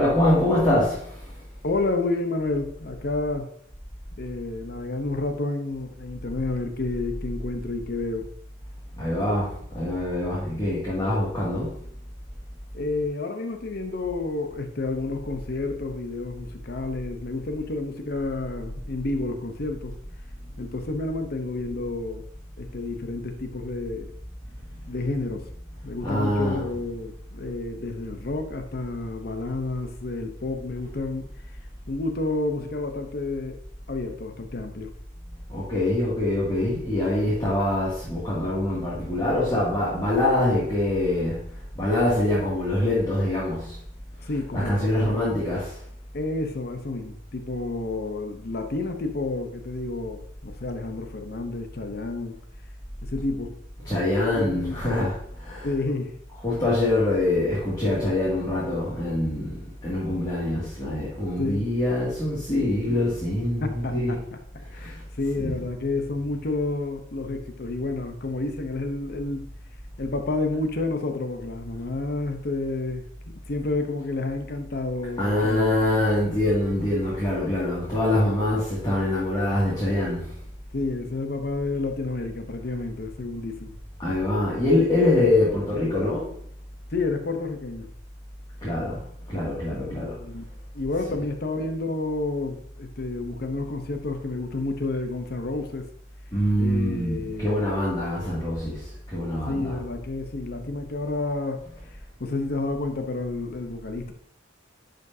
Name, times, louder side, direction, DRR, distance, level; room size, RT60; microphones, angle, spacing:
voice 1, 0.0-1.4 9.0-11.8 26.0-26.7 35.5-43.8 44.2-45.8 53.8-55.8 56.3-64.2 64.7-65.0 65.4-65.6 75.2-80.4 84.0-86.3 88.6-90.2 91.1-91.3 96.3-99.8, left 1 dB, 25° left, -9 dB, 2.2 m, -24 dB
voice 2, 1.6-3.5 4.2-8.3 12.7-19.9 20.6-22.2 22.6-24.1 24.9-25.5 25.8-31.3 31.9-33.6 33.9-34.9 44.2-45.3 46.1-52.4 53.0-53.6 54.3-54.8 55.6-56.2 61.4-61.7 63.6-64.2 64.7-69.5 70.0-73.0 73.5-75.7 80.7-83.7 86.9-87.9 89.9-90.5 90.7-95.9 96.6-97.9 99.4-104.1, left 2 dB, 55° left, 6 dB, 0.8 m, -30 dB
10.5 x 5.1 x 2.7 m, 0.66 s
head